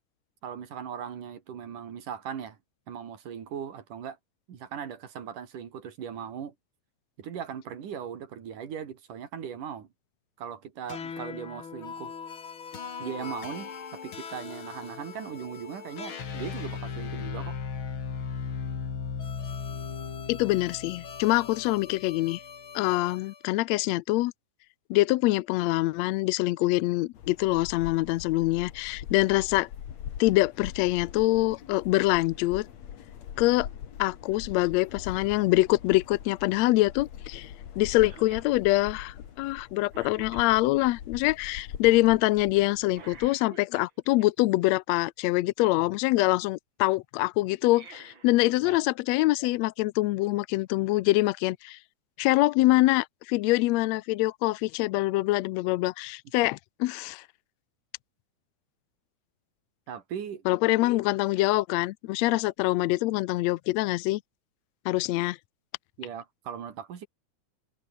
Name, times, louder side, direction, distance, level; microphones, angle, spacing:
voice 1, 0.4-2.6 2.9-4.2 4.5-6.5 7.2-9.9 10.4-12.1 13.0-17.6 48.6-48.8 59.9-60.4 66.0-67.1, right 8 dB, 90° right, 4.2 m, -38 dB
sound 1, 10.9-23.4, left 6 dB, 45° left, 2.9 m, -38 dB
voice 2, 20.3-22.4 22.7-24.3 24.9-29.7 30.2-32.7 33.4-33.7 34.0-51.8 52.2-57.2 60.5-64.2 64.8-65.4, left 19 dB, 80° left, 1.6 m, -25 dB
sound 2, 27.1-43.4, left 9 dB, 60° left, 2.9 m, -43 dB
Cough, 38.0-38.5 38.8-39.0 39.5-39.6 39.9-40.9 42.9-44.3 47.5-48.8 49.2-49.3 50.4-50.5, right 4 dB, 40° right, 3.8 m, -49 dB
omnidirectional pair, 3.5 m